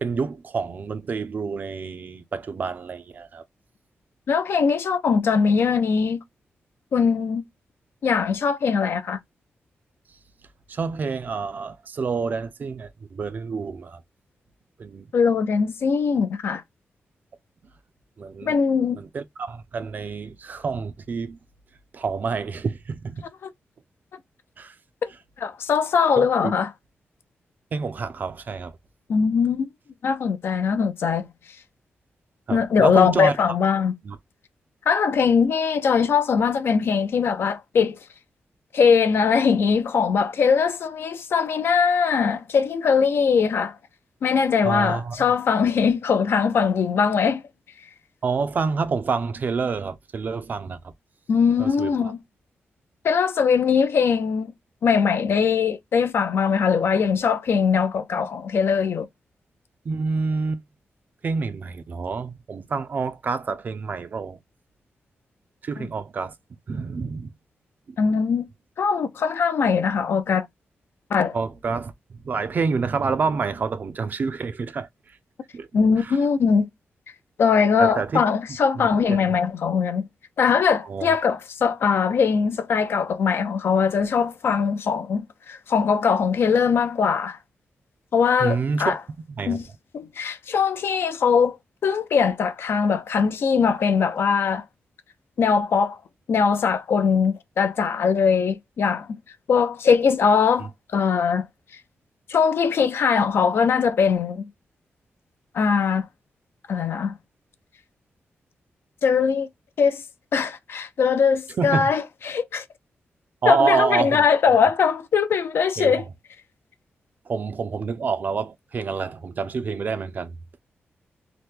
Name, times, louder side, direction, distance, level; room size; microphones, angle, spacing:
voice 1, 0.0-3.4 10.7-14.0 14.8-15.1 18.2-18.6 18.9-21.4 21.9-23.3 24.6-24.7 26.2-26.5 27.7-28.8 32.5-33.3 34.0-34.2 44.6-45.3 48.2-50.9 51.6-52.1 59.9-60.6 61.2-64.4 65.6-66.3 66.7-67.3 67.9-68.0 71.3-74.9 75.5-75.7 76.0-76.2 77.8-78.2 78.8-79.2 80.8-81.1 88.4-89.0 89.4-89.6 100.6-100.7 111.6-111.9 113.4-114.3 115.8-116.1 117.3-120.6, right 5 dB, 40° right, 0.4 m, -28 dB
voice 2, 4.3-6.2 6.9-7.4 8.0-9.2 15.1-16.6 18.4-19.0 25.0-25.1 25.4-26.7 29.1-29.7 30.0-31.3 32.5-33.9 34.9-38.0 38.7-43.8 44.2-47.4 51.3-52.2 53.0-54.5 54.8-59.1 65.8-65.9 68.0-68.5 68.8-70.5 71.1-71.4 75.7-76.7 77.4-80.1 80.4-87.4 88.1-89.0 89.5-89.6 89.9-91.6 91.8-94.6 95.4-96.0 96.3-99.2 99.5-101.5 102.3-104.5 105.5-106.1 106.7-107.1 109.0-109.5 109.8-110.0 110.3-112.6 113.4-116.0, left 6 dB, 60° left, 0.5 m, -21 dB
2.9 x 2.1 x 3.3 m
wide cardioid pair, 160°, 4 cm